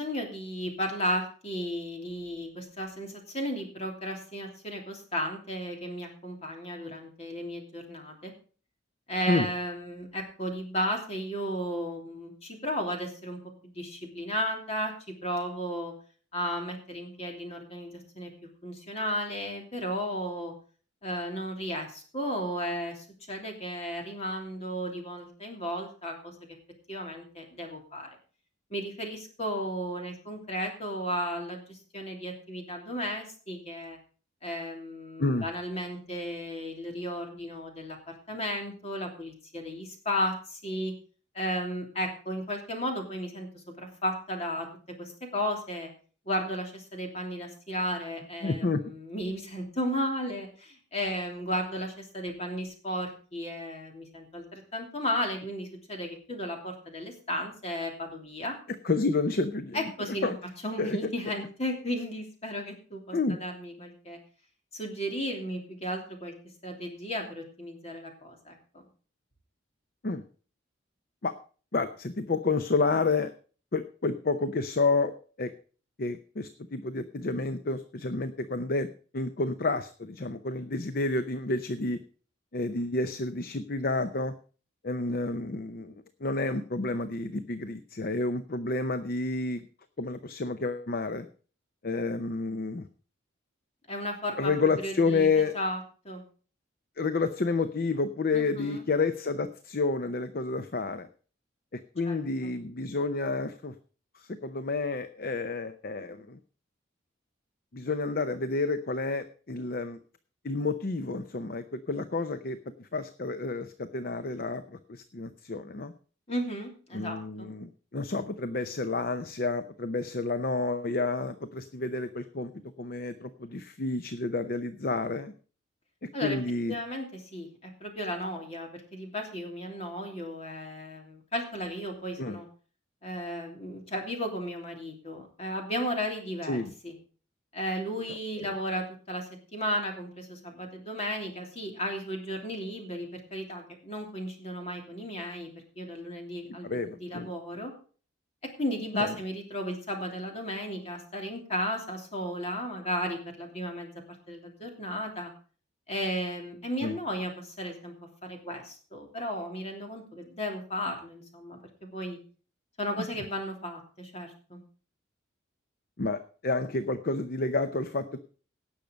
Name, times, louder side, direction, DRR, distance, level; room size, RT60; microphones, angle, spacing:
voice 1, 0.0-8.3 9.1-15.9 16.3-18.3 18.6-20.5 21.0-26.3 26.9-28.1 28.7-34.0 34.4-38.0 38.3-40.9 41.3-44.7 45.0-45.9 46.3-58.6 59.7-60.3 60.6-64.2 64.7-66.3 66.6-68.9 93.9-94.5 94.8-96.2 98.3-98.8 102.0-102.5 116.3-117.5 126.1-126.4 126.7-132.5 133.0-136.6 136.8-136.9 137.5-145.5 145.8-147.7 148.6-153.9 154.3-155.3 155.9-157.9 158.2-162.2 162.8-164.6, equal, 35° left, 2 dB, 3.1 m, -34 dB
voice 2, 48.4-48.8 58.8-59.8 60.2-60.4 60.8-61.0 63.1-63.4 70.0-70.2 71.2-71.3 71.7-73.3 73.7-75.1 75.4-75.5 76.0-78.9 79.1-82.0 82.5-84.3 84.8-85.9 86.2-89.6 90.0-91.3 91.8-92.9 94.4-95.6 97.0-101.1 101.7-103.7 104.1-106.4 107.7-110.0 110.4-115.9 116.9-122.5 122.8-125.3 126.2-126.7 132.2-132.4 136.5-136.7 138.4-138.5 146.6-147.3 148.9-149.1 156.8-157.0 166.0-168.2, left 3 dB, 50° left, 11 dB, 0.7 m, -30 dB
17.5 x 6.6 x 5.2 m, 0.40 s
head